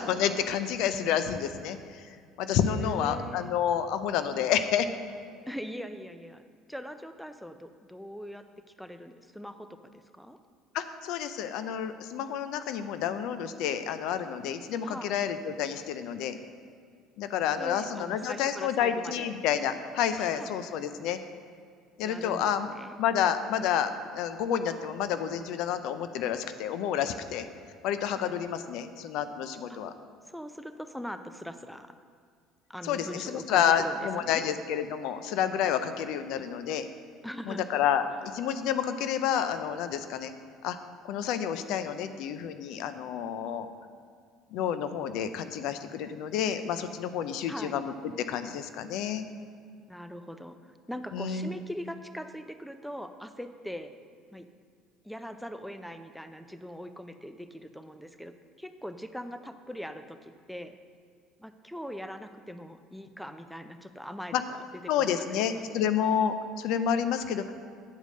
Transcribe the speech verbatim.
のねって勘違いするらしいんですね。私の脳はあのアホなのでいやいやいや。じゃあラジオ体操はど、どうやって聞かれるんです？スマホとかですか？あ、そうです。あのスマホの中にもダウンロードしてあのあるので、いつでもかけられる状態にしてるので、だからあのラストのラジオ体操第一みたいな、はいはい、そうそうですね。やると、あ、まだまだ午後になってもまだ午前中だなと思ってるらしくて、思うらしくて、割とはかどりますね。その後の仕事は。そうするとその後スラスラ。そうですね、スラスラでもないですけれども、スラぐらいは書けるようになるので、もうだから、一文字でも書ければ、あの、何ですかね、あ、この作業をしたいのねっていうふうに、あの、脳の方で勘違いしてくれるので、まあ、そっちの方に集中が向くって感じですかね。なるほど。なんかこう、締め切りが近づいてくると、焦って、まあ、やらざるを得ないみたいな自分を追い込めてできると思うんですけど、結構時間がたっぷりある時って、まあ、今日やらなくてもいいかみたいなちょっと甘いのが出てくるそうですね。それも、それもありますけど、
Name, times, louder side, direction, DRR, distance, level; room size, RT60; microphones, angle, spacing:
voice 1, 0.0-2.1 2.4-4.9 10.7-16.4 17.2-21.2 22.0-22.7 23.0-27.5 27.8-29.9 32.8-36.9 37.5-40.3 40.6-40.8 41.0-43.7 44.5-49.3 51.1-51.5 64.3-64.4 64.9-67.5, left 8 dB, 70° left, 10 dB, 0.5 m, -29 dB
voice 2, 2.7-3.5 5.5-6.4 6.7-8.4 8.8-10.4 14.8-15.1 17.6-19.4 20.2-20.5 22.0-23.0 29.7-29.9 30.2-31.9 32.7-34.5 37.2-37.7 47.5-47.7 49.9-53.9 54.3-54.5 55.0-60.8 61.4-65.9, equal, ahead, 9 dB, 0.6 m, -41 dB
9.2 x 5.1 x 6.4 m, 2.2 s
supercardioid pair, 85°, 0 cm